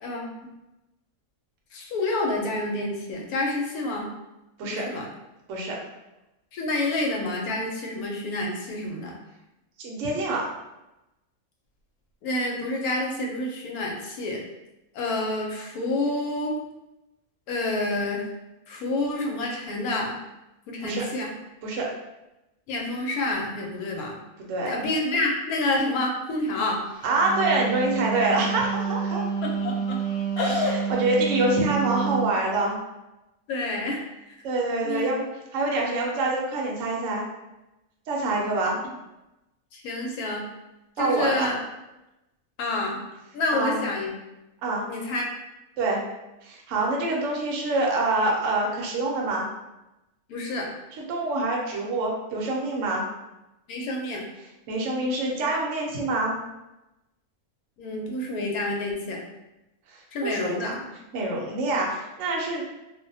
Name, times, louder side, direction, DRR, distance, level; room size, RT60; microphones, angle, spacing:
voice 1, 0.0-0.5 1.7-4.1 4.6-5.1 6.5-9.2 12.2-14.4 14.9-16.5 17.5-18.3 18.7-20.1 20.7-21.3 22.7-24.2 24.7-26.8 29.4-30.0 30.4-30.8 33.5-34.0 34.8-35.1 39.7-40.5 41.0-41.6 42.6-43.0 43.3-44.1 44.9-45.2 50.3-50.7 53.7-54.2 57.8-59.2 60.1-60.7, left 2 dB, 80° left, 0 dB, 1.1 m, -28 dB
voice 2, 9.8-10.5 20.8-21.1 21.6-21.9 24.4-24.7 27.0-29.2 30.4-32.8 34.4-37.2 38.1-38.8 41.0-41.6 43.5-43.8 44.6-44.8 45.8-46.0 46.4-49.5 51.0-53.1 54.7-56.3 59.9-60.8 61.1-62.6, right 2 dB, 70° right, -1 dB, 0.8 m, -26 dB
Wind instrument woodwind instrument, 27.0-32.3, right 6 dB, 55° left, 0.6 m, -29 dB
2.5 x 2.1 x 2.6 m, 0.96 s
omnidirectional pair, 1.5 m